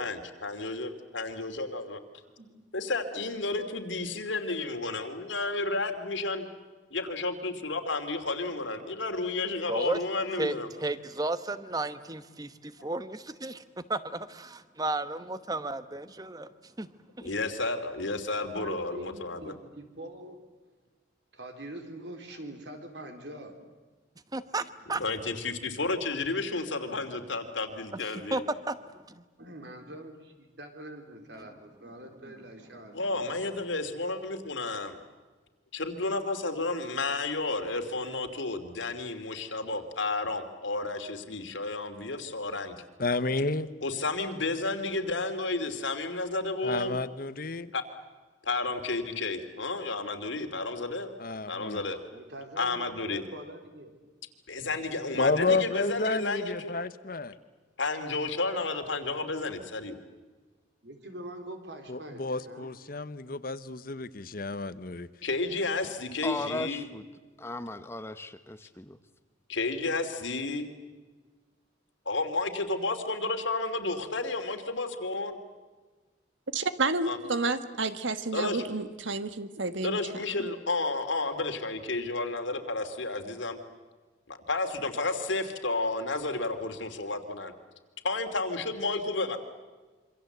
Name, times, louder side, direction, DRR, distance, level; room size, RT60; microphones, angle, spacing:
voice 1, 0.0-2.0 2.7-6.5 6.9-10.7 12.8-12.9 17.2-19.5 25.0-28.4 32.9-35.0 35.7-42.8 43.8-47.0 47.7-47.8 48.4-51.1 51.5-52.0 52.6-53.2 54.5-56.7 57.8-60.0 65.2-66.9 69.5-70.7 72.0-75.4 77.0-77.2 78.3-78.6 79.8-83.6 84.3-87.5 88.0-89.4, left 3 dB, 80° left, 6 dB, 2.8 m, -32 dB
voice 2, 9.7-10.0 10.4-16.9 17.2-17.3 24.3-25.0 28.0-28.4 28.7-29.2, right 2 dB, 20° right, 12 dB, 1.1 m, -34 dB
voice 3, 18.3-20.4 21.3-23.5 29.4-33.4 52.1-54.0 55.0-55.8 60.8-62.7, right 1 dB, 65° right, 5 dB, 4.1 m, -44 dB
voice 4, 43.0-43.7 46.6-47.7 51.2-51.8 55.1-57.4 61.9-65.1, left 3 dB, 50° left, 14 dB, 0.9 m, -31 dB
voice 5, 66.2-67.0 67.4-69.0, left 2 dB, 15° left, 11 dB, 0.9 m, -36 dB
voice 6, 76.5-80.0 80.4-80.5, right 3 dB, 80° right, 11 dB, 1.6 m, -30 dB
27.0 x 25.0 x 8.0 m, 1.3 s
head